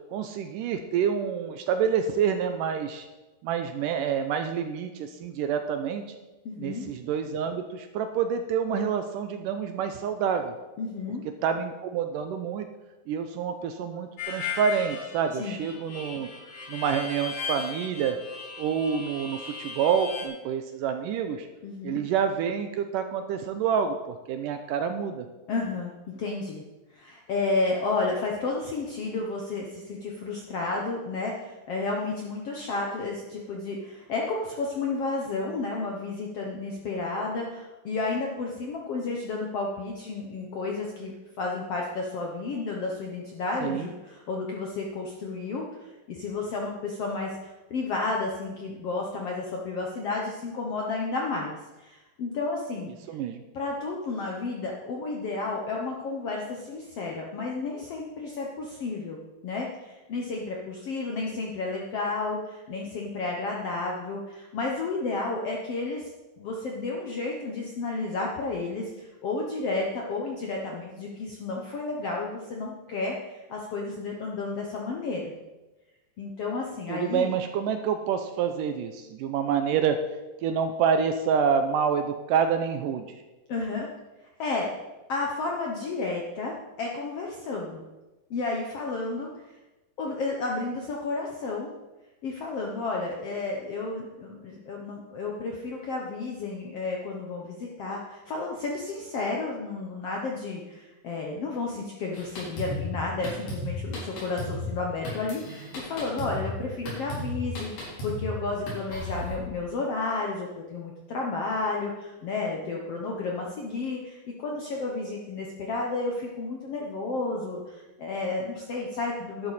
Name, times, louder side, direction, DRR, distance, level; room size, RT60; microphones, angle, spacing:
voice 1, 0.1-3.1 3.4-6.0 6.6-10.5 11.4-12.7 13.1-16.3 16.7-18.2 18.6-21.5 21.8-25.3 43.6-43.9 53.1-53.4 76.9-80.0 80.4-83.1, right 7 dB, 80° right, 7 dB, 2.0 m, -27 dB
voice 2, 6.4-6.9 10.8-11.2 15.4-15.6 21.6-22.0 25.5-26.6 26.9-52.9 53.5-59.2 59.4-66.1 66.4-75.3 76.2-77.3 83.5-83.9 84.4-84.7 85.1-87.8 88.3-89.3 90.0-91.7 92.2-119.5, left 3 dB, 70° left, -1 dB, 1.5 m, -32 dB
Harmonica, 14.2-20.3, left 5 dB, 50° left, 2.9 m, -37 dB
Drum kit, 102.1-109.4, left 1 dB, 85° left, 5.6 m, -35 dB
11.5 x 11.0 x 4.2 m, 1.1 s
omnidirectional pair, 4.2 m